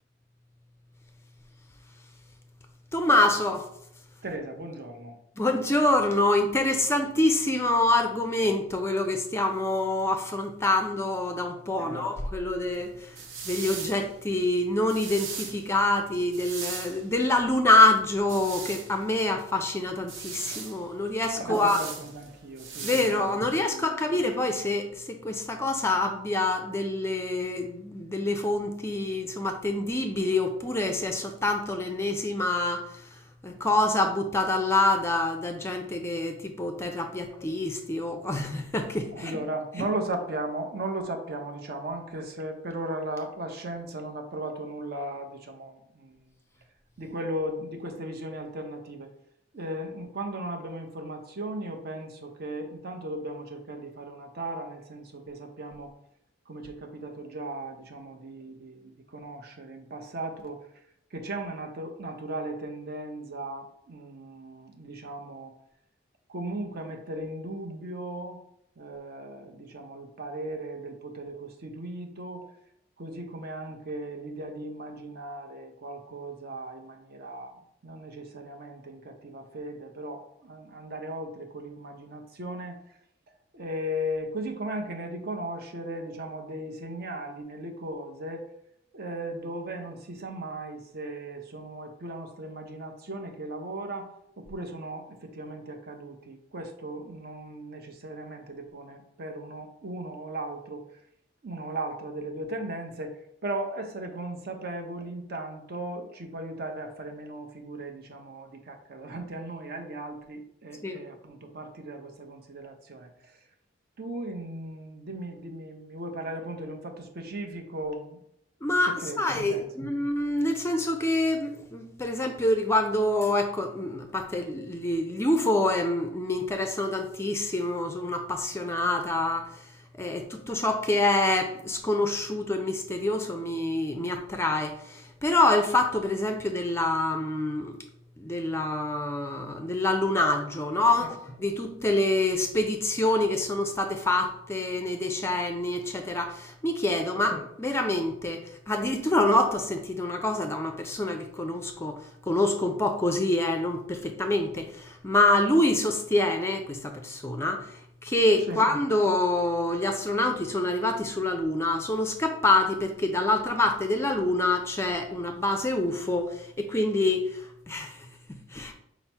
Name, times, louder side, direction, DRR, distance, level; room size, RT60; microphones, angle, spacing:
voice 1, 2.9-3.7 5.4-13.2 13.5-21.8 22.8-32.8 33.4-39.1 110.8-111.0 118.6-129.5 130.0-137.8 138.2-152.0 152.3-168.7, left 2 dB, 15° left, 5 dB, 0.4 m, -26 dB
voice 2, 4.2-5.2 11.7-12.1 21.3-24.2 39.1-46.3 47.0-49.1 49.5-55.9 56.5-60.7 61.1-65.5 66.3-68.4 68.8-72.4 73.0-77.6 77.8-82.8 83.5-88.4 88.9-100.9 101.4-113.4 114.0-118.2 119.0-119.7 141.0-141.1 147.1-147.3 158.4-158.6, right 1 dB, 55° right, 4 dB, 0.7 m, -37 dB
sound 1, 12.7-23.7, right 6 dB, 85° right, 0.7 m, -40 dB
5.7 x 2.0 x 4.4 m, 0.74 s
head